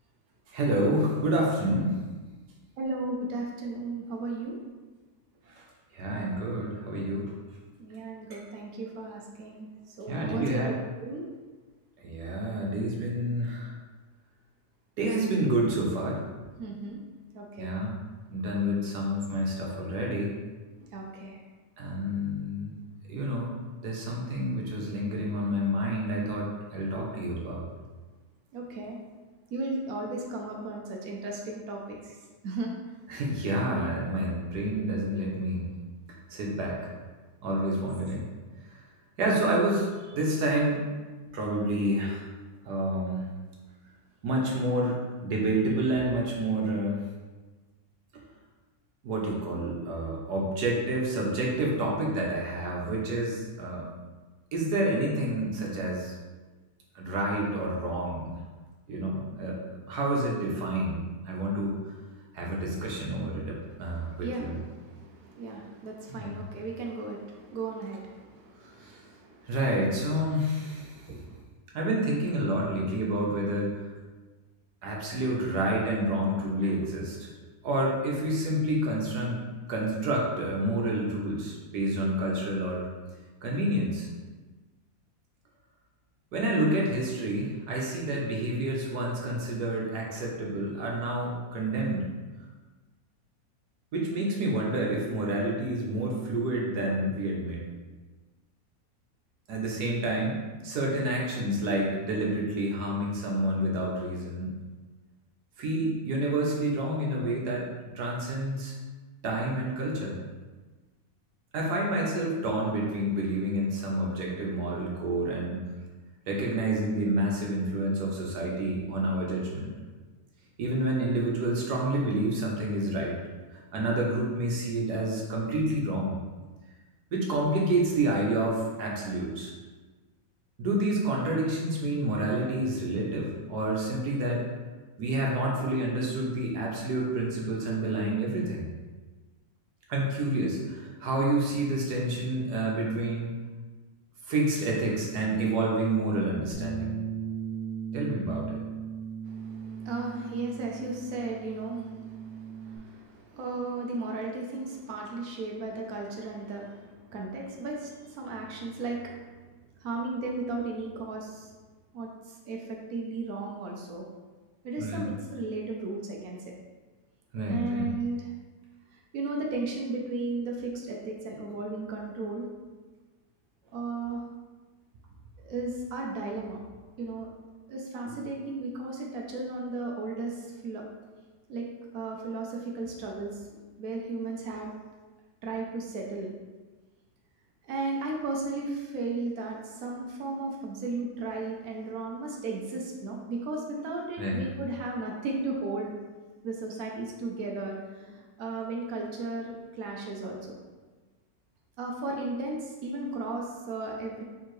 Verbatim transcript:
Hello, good afternoon. Hello, good afternoon. How are you? Yeah, I'm good. How are you? Yeah, I'm good. Thank you for asking. So, Yeah, did you what's your day have? going? Yeah, day's been day has been good so far. Mm-hmm. Okay. Yeah, I'm done with some of my stuff already, Okay. and you know, there's something which was lingering on my mind. I thought I'll talk to you about. Okay. You will always come up on such interesting topics. Yeah, my brain doesn't let me sit back. Always wondering. Yeah, so I was this time probably um, much more debatable and much more. Uh, what you call uh, objective subjective topic that I have, which is uh, is there anything such as right or wrong? You know, uh, how is it defined? I want to have a discussion over it uh, with Yeah. you. Yeah, that's fine. Yeah, Okay, we can go it. Go on ahead. right. So I've been thinking a lot lately about whether absolute right and wrong truly exist, or if we simply construct construct uh, moral rules based on cultural or convenience. When I look at history, I see that behaviors once considered acceptable are now condemned, which makes me wonder if morality is more fluid than we admit. At the same time, certain actions like deliberately harming someone without reason feel universally wrong in a way that transcends time and culture. I find myself torn between believing in some objective moral core and recognizing the massive influence of society on our judgment. Even when individuals strongly believe something is right, another group may see it as completely wrong, which complicates the idea of absolutes. Do these contradictions mean morality is relative, or simply that we have not fully understood the absolute principles underlying everything? I'm curious how you see this tension uh, between fixed ethics and evolving moral understanding. Tell me about it. Uh, yes, as you said, you know, uh, the morality seems partly shaped by the culture and the context by s- some actions like harming them without any cause. What's effectively wrong, also. It is a Right, mixed relative rules, I can say. right, right. And you know, the tension between the fixed ethics and evolving control uh, is our dilemma. You know, is fascinating because it touches on the oldest philo- like uh, philosophical struggles where humans have tried to settle. And I personally feel that some form of absolute right and wrong must exist, no? Because without it, Right. we would have nothing to hold the societies together uh, when culture clashes also. Uh, for intents, even cross uh, epic.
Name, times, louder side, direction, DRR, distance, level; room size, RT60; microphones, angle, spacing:
voice 1, 0.5-2.0 5.6-5.7 5.9-7.3 8.3-8.4 10.1-10.7 12.0-13.7 15.0-16.2 17.6-18.0 18.3-20.3 21.8-22.7 23.1-23.5 23.8-27.7 33.1-35.7 36.3-36.8 37.4-38.2 38.7-38.8 39.2-39.9 40.1-40.8 41.3-42.2 42.6-43.2 44.2-45.0 45.2-47.0 49.0-53.9 54.5-56.1 56.9-58.3 58.9-59.6 59.9-61.8 62.3-64.5 66.1-66.4 68.8-69.0 69.5-70.9 71.7-73.9 74.8-77.3 77.6-79.4 79.7-82.9 83.4-84.1 86.3-92.1 93.9-97.6 99.5-104.5 105.6-107.7 107.9-108.7 109.2-110.2 111.5-115.6 116.3-119.7 120.6-123.2 123.5-126.2 127.1-129.5 130.6-134.4 135.0-138.6 139.9-143.3 144.3-146.9 147.9-148.6 164.8-165.1 167.3-167.9 178.0-178.2 194.2-194.4, right 1 dB, 85° right, -2 dB, 1.4 m, -29 dB
voice 2, 2.8-4.6 7.8-10.7 11.0-11.3 16.6-17.0 17.3-17.7 20.9-21.4 28.5-29.0 29.5-32.2 32.4-32.7 37.7-37.8 63.9-64.5 64.8-69.5 70.9-71.4 149.3-159.2 159.8-161.5 161.9-162.1 162.4-164.0 164.6-166.4 167.5-168.3 169.1-172.5 173.7-174.2 175.4-176.6 177.0-177.3 177.7-180.3 180.6-180.8 181.5-181.7 181.9-183.4 183.8-184.7 185.4-186.3 187.6-195.9 196.4-197.8 198.4-200.6 201.8-204.2, right 3 dB, 70° right, 0 dB, 1.1 m, -35 dB
Bass guitar, 146.5-152.8, right 7 dB, 55° right, 2.0 m, -37 dB
4.7 x 3.6 x 3.1 m, 1.3 s
omnidirectional pair, 1.7 m